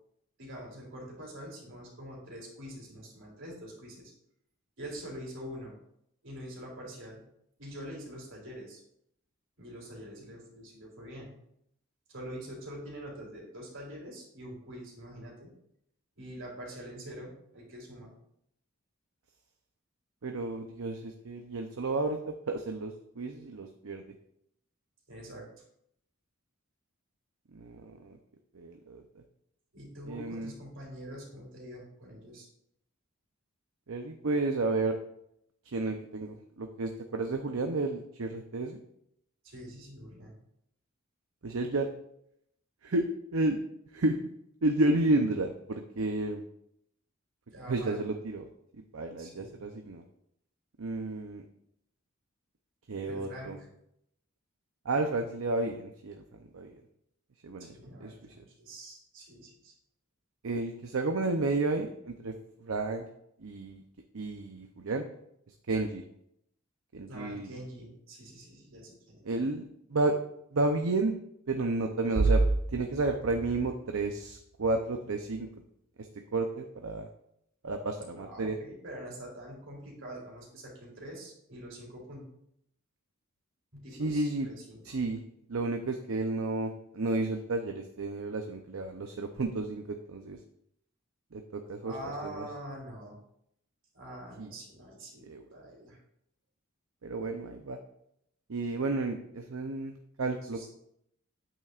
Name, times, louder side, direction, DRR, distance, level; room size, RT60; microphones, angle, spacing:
voice 1, 0.4-4.1 4.8-5.8 6.2-7.3 7.6-8.8 9.6-11.4 12.1-15.5 16.2-18.1 25.1-25.4 29.7-32.5 39.4-40.3 47.5-48.0 49.2-49.5 53.0-53.7 57.6-59.7 67.1-69.2 78.1-82.2 83.7-84.8 91.8-93.2 93.9-96.0 100.5-100.7, equal, 65° right, -2 dB, 3.2 m, -45 dB
voice 2, 20.2-24.0 27.5-28.2 28.5-29.0 30.1-30.5 33.9-35.0 35.6-38.8 41.4-41.9 42.8-43.6 43.9-44.2 44.6-46.4 47.7-48.5 48.9-50.0 50.8-51.4 52.9-53.6 54.8-56.2 56.5-56.8 57.4-58.3 60.4-63.0 63.4-63.8 64.1-65.0 65.7-66.0 66.9-67.6 69.2-70.2 70.5-71.1 71.5-75.5 76.0-77.1 77.6-78.6 84.0-84.5 84.8-85.2 85.5-90.4 91.3-92.5 94.4-94.5 95.2-95.4 97.0-97.8 98.5-100.7, right 2 dB, 80° right, 5 dB, 0.7 m, -31 dB
9.3 x 8.8 x 2.5 m, 0.74 s
head